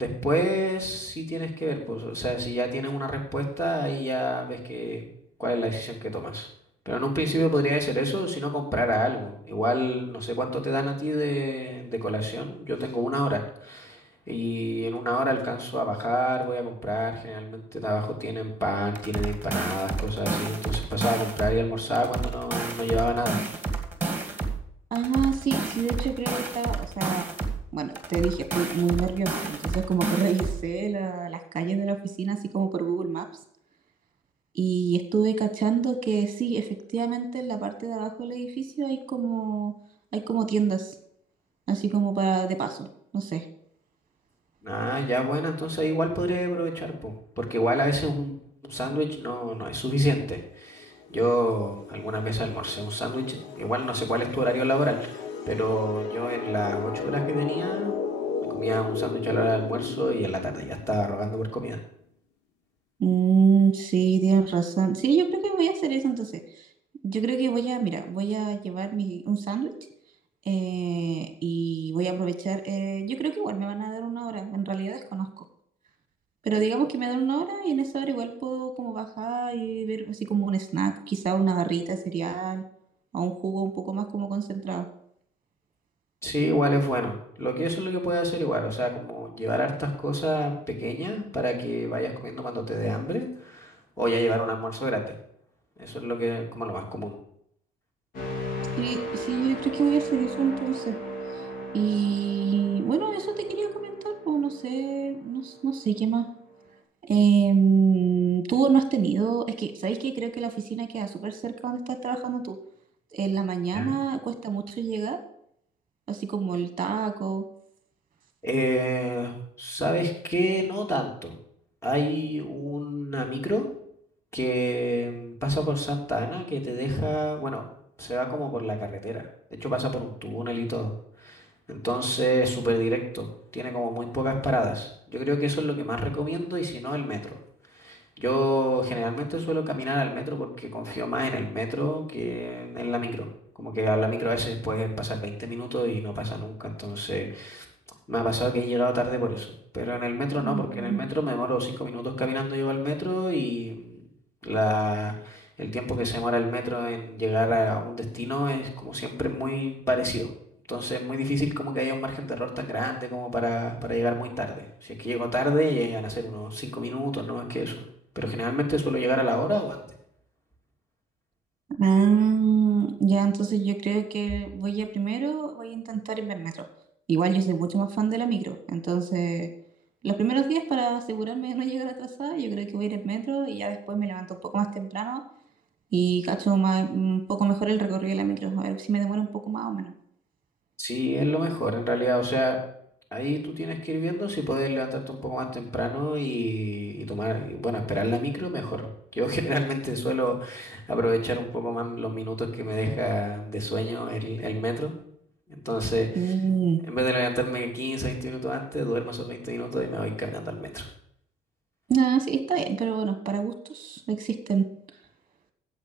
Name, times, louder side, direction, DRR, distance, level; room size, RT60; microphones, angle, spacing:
voice 1, 0.0-5.1 5.4-6.5 6.8-23.4 44.6-48.3 48.6-58.0 58.5-61.8 86.2-95.1 95.8-97.2 113.7-114.0 118.4-121.4 121.8-123.7 124.3-127.7 128.0-129.2 129.6-130.9 131.2-137.4 137.7-143.3 143.6-147.6 148.1-149.5 149.7-154.1 154.4-160.3 160.7-167.8 168.1-169.8 190.8-192.6 193.1-205.0 205.6-206.3 206.9-210.9, equal, 15° left, 1 dB, 3.1 m, -28 dB
sound 1, 18.9-21.6 21.9-24.6 24.9-27.6 27.9-30.6, right 3 dB, 10° right, 2.3 m, -30 dB
voice 2, 24.9-27.2 27.7-33.3 34.5-39.7 40.1-40.9 41.7-42.9 43.1-43.4 63.0-66.7 67.0-69.7 70.4-75.4 76.4-82.6 83.1-84.9 98.8-101.0 101.7-106.3 107.0-112.6 113.1-115.2 116.1-117.4 150.4-151.0 171.8-176.6 177.1-179.5 180.0-185.2 185.9-189.9 206.1-206.8 211.9-214.6, right 6 dB, 35° right, 9 dB, 1.2 m, -26 dB
sound 2, 50.8-61.3, left 6 dB, 90° left, 1.2 m, -34 dB
sound 3, 98.1-106.0 106.4-106.7, equal, 60° left, 3.3 m, -36 dB
8.3 x 8.0 x 7.1 m, 0.69 s
cardioid pair, 110°, 17 cm